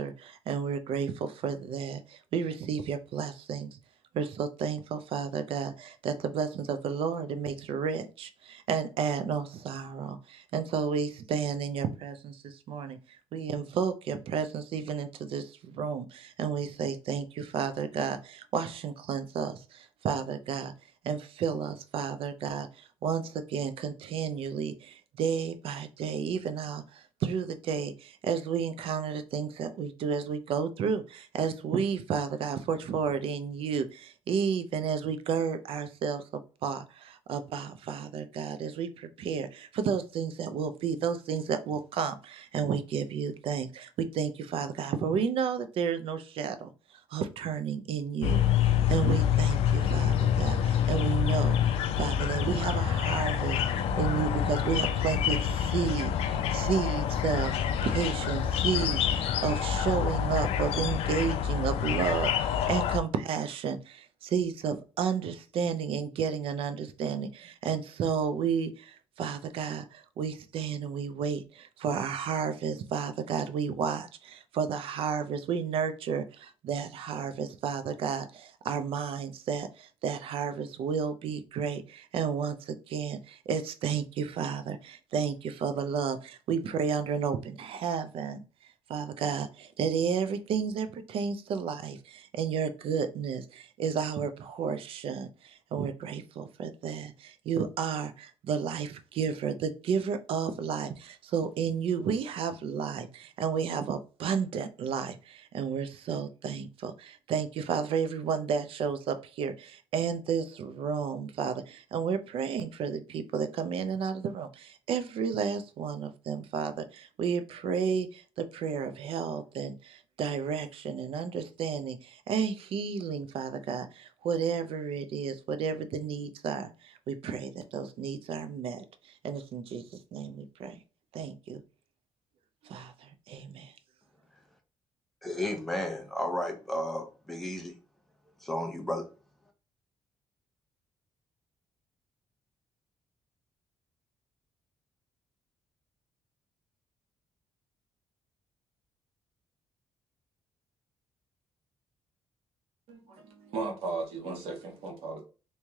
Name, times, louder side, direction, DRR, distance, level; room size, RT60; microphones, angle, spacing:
voice 1, 0.0-3.8 4.1-13.0 13.3-20.7 21.0-46.7 47.1-88.4 88.9-128.9 129.2-129.8 130.1-130.8 131.1-131.6 132.6-133.7, right 6 dB, 65° right, 10 dB, 0.5 m, -32 dB
sound 1, 48.2-63.0, left 9 dB, 85° left, 0.4 m, -27 dB
voice 2, 135.2-137.7 138.4-139.1, left 1 dB, ahead, 3 dB, 0.7 m, -33 dB
voice 3, 152.9-155.2, right 3 dB, 90° right, 0 dB, 1.2 m, -36 dB
3.1 x 2.8 x 3.4 m, 0.34 s
cardioid pair, 155°, 10 cm